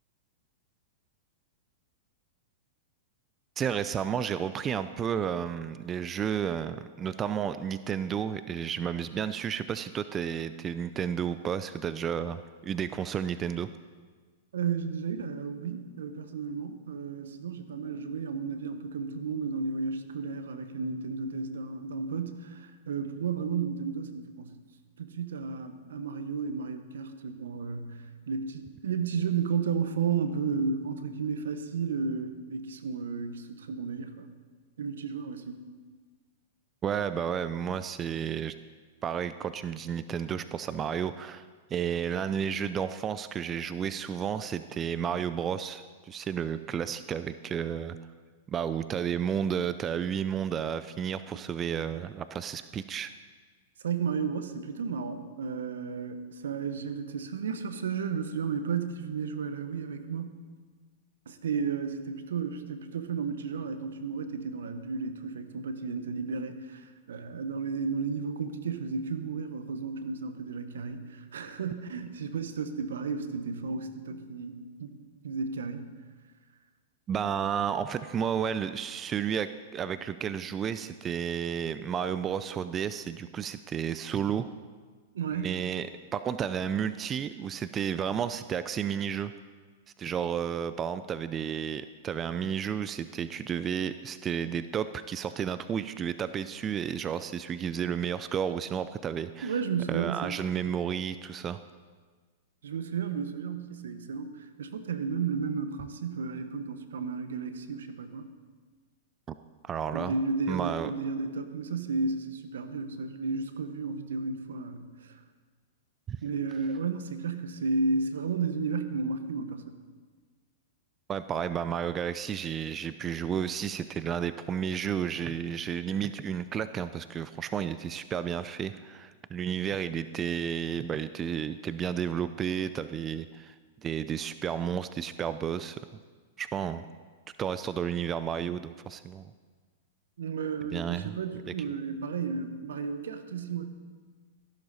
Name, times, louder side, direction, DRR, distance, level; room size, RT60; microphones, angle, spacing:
voice 1, 3.6-13.7 36.8-38.5 39.0-41.4 41.7-48.0 48.5-53.1 77.1-84.5 85.3-89.3 90.0-99.6 99.9-101.6 109.3-109.4 109.6-110.1 110.5-110.9 116.1-116.2 121.1-133.5 133.8-135.8 136.4-136.9 137.4-139.3 140.7-141.2, right 8 dB, 25° right, 12 dB, 0.4 m, -32 dB
voice 2, 14.5-24.5 25.0-34.3 34.8-35.6 53.8-60.4 61.3-75.0 75.2-75.9 85.1-85.7 99.4-100.4 102.6-108.3 109.9-115.2 116.2-119.8 140.2-143.6, right 5 dB, 80° right, 10 dB, 1.1 m, -33 dB
13.5 x 12.0 x 4.2 m, 1.5 s
hypercardioid pair, 115°, 0 cm